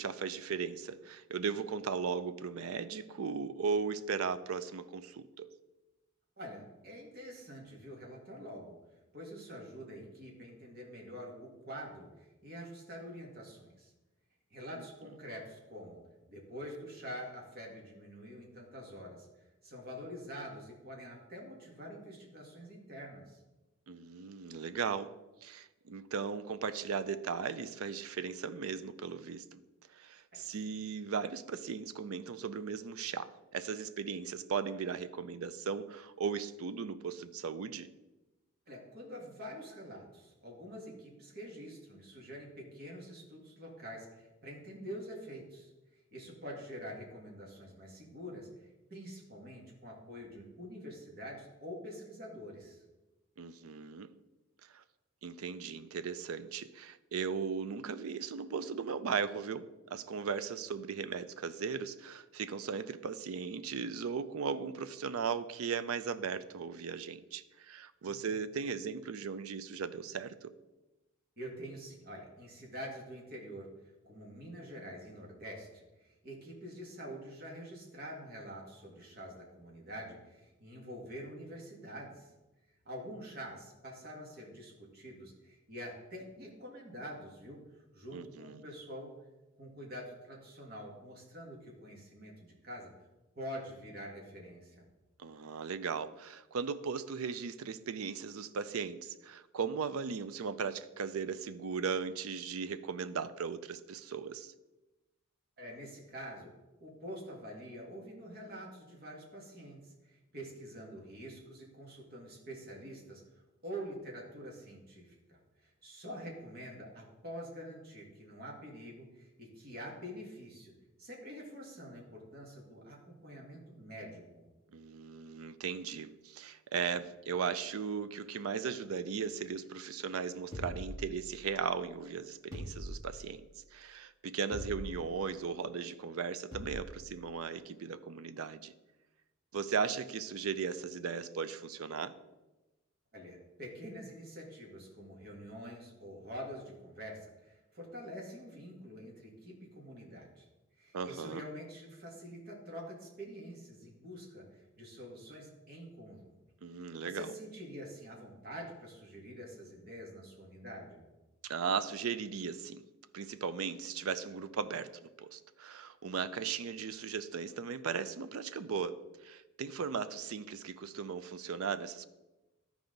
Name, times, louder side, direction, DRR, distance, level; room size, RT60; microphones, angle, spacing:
voice 1, 0.0-5.5 14.8-14.9 23.9-25.1 25.4-29.6 29.9-37.9 53.4-54.1 54.7-54.8 55.2-59.6 59.9-70.5 88.1-88.6 95.2-104.5 124.7-133.5 133.7-138.7 139.5-142.1 150.9-151.4 156.6-157.3 161.4-162.8 163.1-164.9 165.2-169.0 169.2-172.1, right 6 dB, 85° right, 13 dB, 0.5 m, -37 dB
voice 2, 6.4-8.8 9.1-13.9 14.5-19.3 19.6-23.4 30.3-30.6 38.7-45.7 46.1-52.8 68.0-68.2 71.4-73.7 74.0-82.3 82.9-87.7 87.9-89.1 89.6-92.9 93.4-94.8 105.6-106.5 106.8-120.7 121.0-124.5 143.1-150.5 150.8-156.3 156.8-161.0, equal, 45° right, -1 dB, 2.0 m, -46 dB
sound 1, 130.5-131.6 132.5-133.4 134.5-135.2 136.5-137.0, left 1 dB, 15° right, 2.0 m, -43 dB
13.5 x 4.8 x 3.9 m, 1.1 s
head